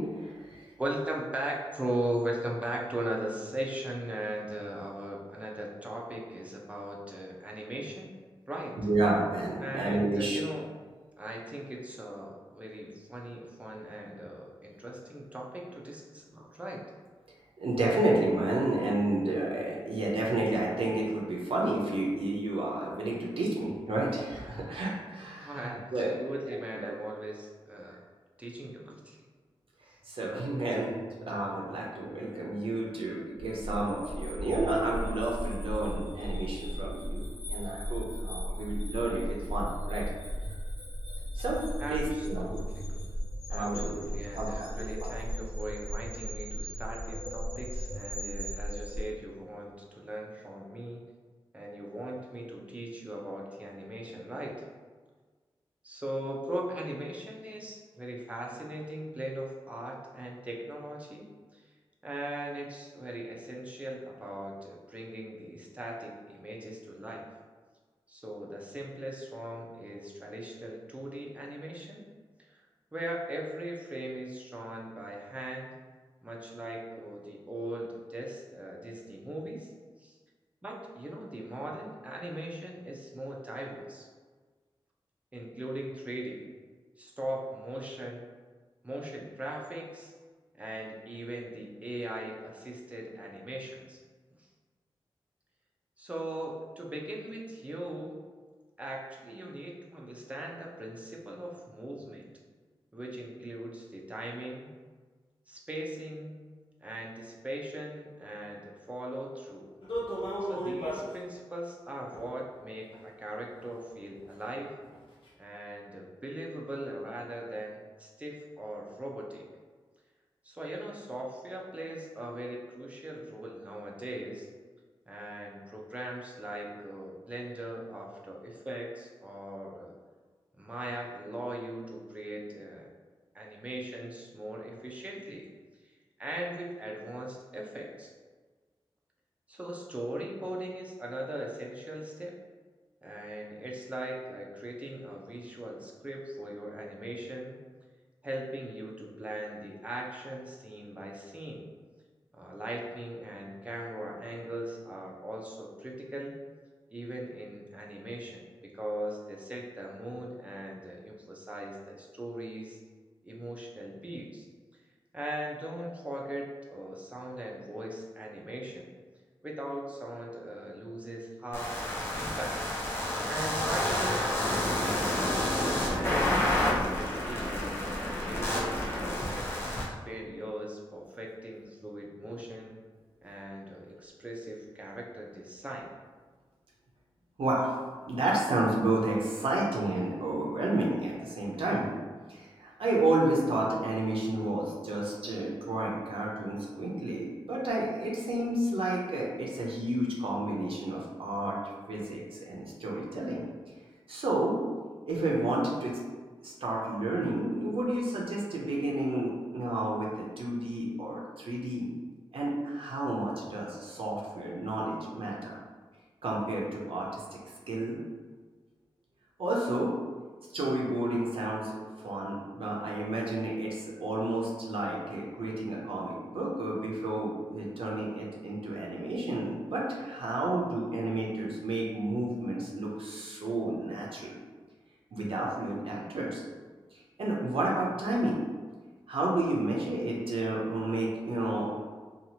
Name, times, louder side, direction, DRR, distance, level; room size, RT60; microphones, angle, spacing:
voice 1, 0.1-0.7 8.8-10.4 17.6-26.1 26.4-27.0 30.0-30.9 31.2-40.0 41.3-42.6 43.5-44.0 44.3-44.5 44.8-45.1 187.4-191.9 192.3-201.6 201.9-203.4 204.1-204.6 205.1-206.0 206.4-211.9 212.3-215.6 216.2-217.2 217.7-218.0 219.4-219.9 220.5-234.3 235.1-236.4 237.2-238.4 239.1-241.8, right 2 dB, 75° right, -3 dB, 0.6 m, -31 dB
voice 2, 0.8-8.1 8.5-8.8 9.6-10.6 11.2-16.8 25.4-28.0 28.4-29.2 29.9-30.0 41.8-43.1 43.5-51.0 51.5-54.7 55.8-61.6 62.0-67.2 68.1-72.0 72.5-72.6 72.9-75.7 76.2-79.7 80.0-80.2 80.6-84.1 85.3-86.5 87.0-88.3 88.8-90.1 90.6-94.0 94.4-94.5 96.0-98.2 98.8-102.3 102.9-104.7 105.5-106.3 106.8-109.7 110.4-114.7 115.4-119.5 120.4-124.5 125.1-129.9 130.6-132.9 133.3-135.5 136.2-138.1 139.5-142.3 143.0-147.6 148.2-151.7 152.3-156.3 156.9-162.8 163.2-164.5 165.1-168.9 169.4-172.6 173.2-174.3 175.5-177.5 177.9-182.7 183.2-185.9, right 1 dB, 15° right, -2 dB, 0.5 m, -39 dB
sound 1, 33.4-49.0, equal, 50° left, 1.4 m, -36 dB
sound 2, 109.8-111.1 112.1-112.2 112.9-113.0 113.5-113.6 114.1-114.2 114.8-114.9 115.3-115.4, equal, 70° left, 0.7 m, -34 dB
sound 3, 171.5-179.8, left 1 dB, 25° left, 0.7 m, -30 dB
2.8 x 2.4 x 2.7 m, 1.4 s
wide cardioid pair, 100°, 9 cm